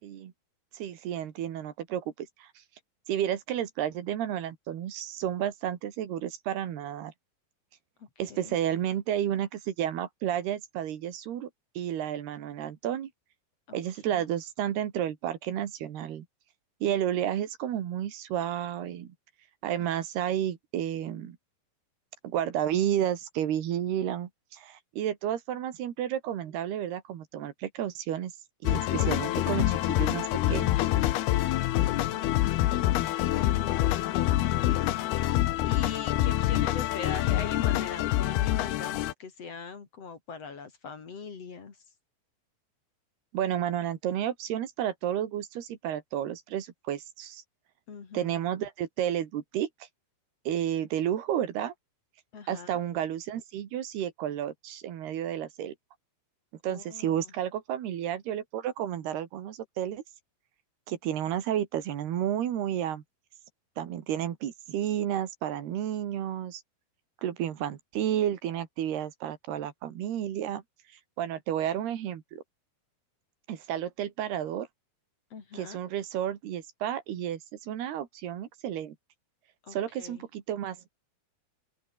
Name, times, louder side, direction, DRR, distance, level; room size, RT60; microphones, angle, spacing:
voice 1, 0.0-0.3 0.7-2.5 3.1-7.1 8.2-11.5 11.8-13.1 13.7-16.3 16.8-19.1 19.6-21.4 22.2-28.3 28.6-30.9 43.3-47.4 48.1-49.7 50.5-51.7 52.5-55.8 56.6-60.0 60.9-63.0 63.8-66.6 67.2-70.6 71.2-72.4 73.5-74.7 75.5-79.0 79.7-80.9, right 10 dB, 85° right, 4.1 m, -31 dB
voice 2, 8.0-8.5 13.7-14.2 31.7-32.7 33.3-35.4 35.7-41.8 47.9-48.3 52.3-52.8 56.7-57.3 75.3-75.8 79.6-80.2, left 5 dB, 45° left, 3.3 m, -43 dB
sound 1, 28.7-39.1, left 15 dB, 90° left, 3.2 m, -26 dB
open air
omnidirectional pair, 4.5 m